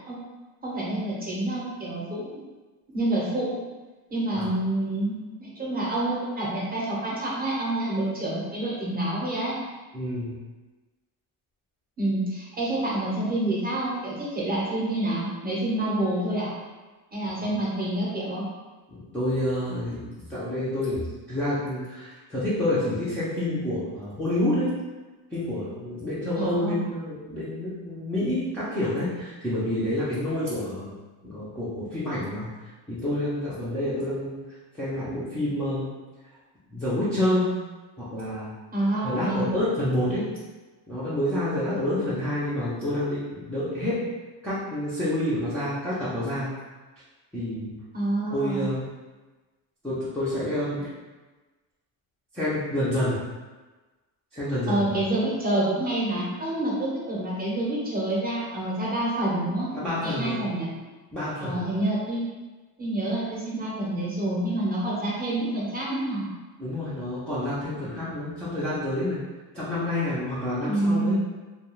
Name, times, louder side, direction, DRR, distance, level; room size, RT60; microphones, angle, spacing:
voice 1, 0.6-2.4 2.9-3.6 4.1-9.6 12.0-16.5 17.1-18.4 26.4-26.9 38.7-39.5 47.9-48.7 54.7-59.7 60.0-60.7 61.4-62.2 62.8-66.3 70.6-71.2, right 1 dB, 20° right, -6 dB, 0.8 m, -27 dB
voice 2, 9.9-10.3 17.4-17.5 18.9-24.8 25.3-30.9 31.2-32.5 32.9-34.4 34.7-35.9 36.7-37.6 38.0-38.5 39.0-40.3 40.9-44.0 44.4-46.5 47.3-47.8 48.3-48.8 49.8-50.9 52.3-53.2 54.3-55.0 59.7-60.4 61.1-61.6 66.6-69.2 69.5-71.2, left 1 dB, 5° left, -12 dB, 0.5 m, -28 dB
2.3 x 2.3 x 3.0 m, 1.2 s
cardioid pair, 130°, 44 cm